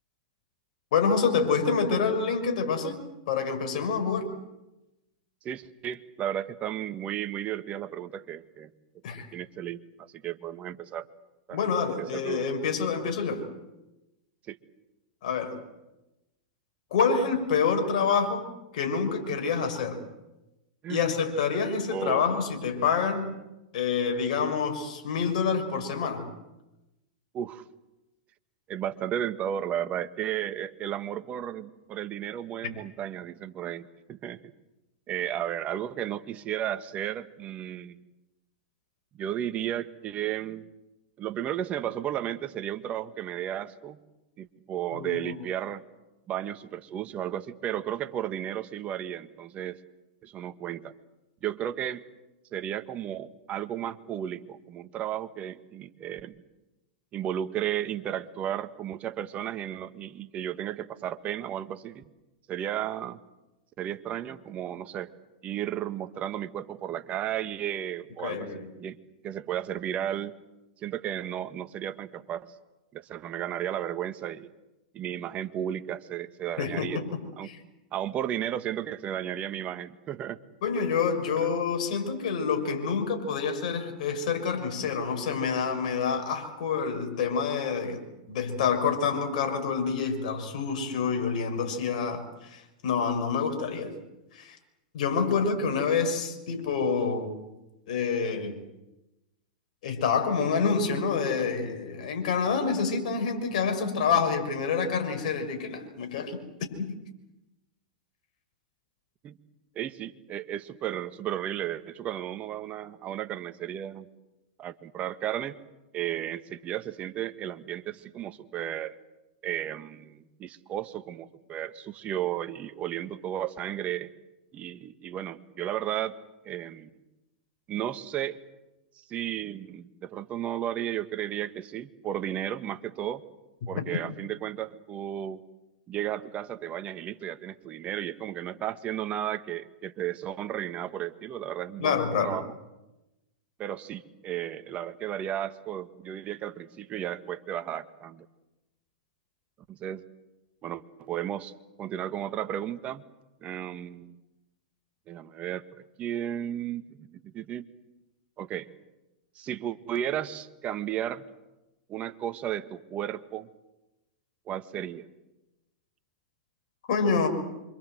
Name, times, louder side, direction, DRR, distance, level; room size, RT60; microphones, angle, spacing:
voice 1, 0.9-3.0 3.3-4.3 9.0-9.3 11.5-13.4 15.2-15.5 16.9-18.5 18.7-20.0 20.9-23.3 23.7-26.2 44.9-45.4 68.2-68.7 76.6-77.2 77.4-77.6 80.6-93.9 94.3-94.6 94.9-97.3 97.9-98.6 99.8-106.4 106.8-106.9 141.8-142.3 166.9-167.3, left 5 dB, 60° left, 5 dB, 6.2 m, -27 dB
voice 2, 5.4-8.7 9.1-11.1 11.5-11.6 12.0-12.5 14.5-14.6 20.8-21.1 21.9-22.3 27.3-27.6 28.7-34.5 35.1-38.0 39.2-40.6 41.2-44.0 44.4-45.8 46.3-49.8 50.2-50.9 51.4-52.0 52.5-56.3 57.1-62.0 62.5-63.2 63.8-65.1 65.4-69.0 69.2-70.3 70.8-72.5 72.9-74.5 74.9-77.0 77.4-77.5 77.9-80.4 109.2-109.4 109.7-114.1 114.6-115.6 115.9-118.9 119.4-124.1 124.5-126.2 126.4-126.9 127.7-128.4 129.0-133.2 133.7-135.4 135.9-142.5 143.6-148.3 149.7-150.0 150.6-151.5 151.8-153.0 153.4-154.2 155.1-157.7 158.4-158.7 159.3-161.2 161.9-163.5 164.5-165.0, right 11 dB, 35° right, 10 dB, 1.7 m, -34 dB
27.5 x 25.0 x 8.0 m, 0.99 s
hypercardioid pair, 105°, 4 cm